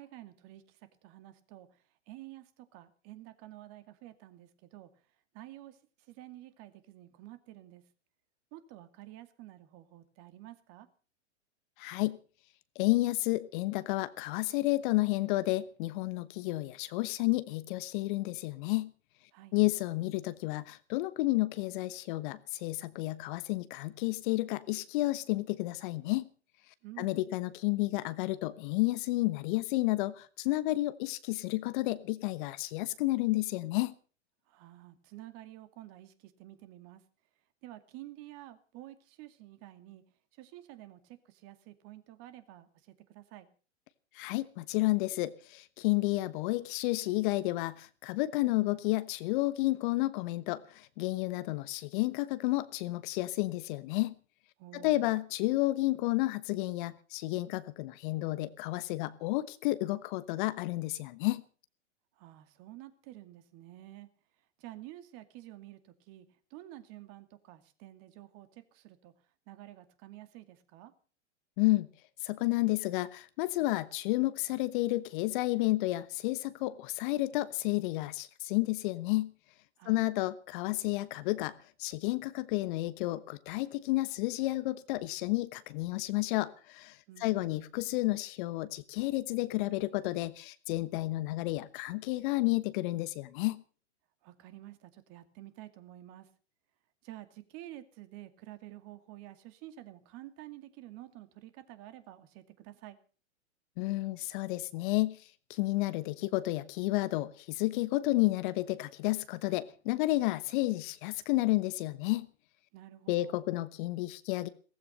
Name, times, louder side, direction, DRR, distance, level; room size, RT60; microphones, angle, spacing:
voice 1, 0.0-4.9 5.3-5.8 6.1-7.8 8.5-10.9 19.3-19.6 26.8-27.2 34.5-37.0 37.6-40.0 40.4-43.5 54.6-55.1 62.2-64.1 64.6-69.1 69.5-70.9 79.8-80.0 87.1-87.6 94.2-96.3 97.0-103.0 112.7-113.4, right 15 dB, 40° right, 11 dB, 2.4 m, -50 dB
voice 2, 11.8-12.2 12.7-18.9 19.5-26.3 27.0-33.9 44.1-54.1 54.7-61.4 71.6-71.9 72.2-79.3 79.9-93.6 103.8-105.2 105.5-112.3 113.1-114.5, left 19 dB, 45° left, 15 dB, 1.1 m, -31 dB
17.0 x 15.0 x 5.5 m, 0.39 s
hypercardioid pair, 110°, 36 cm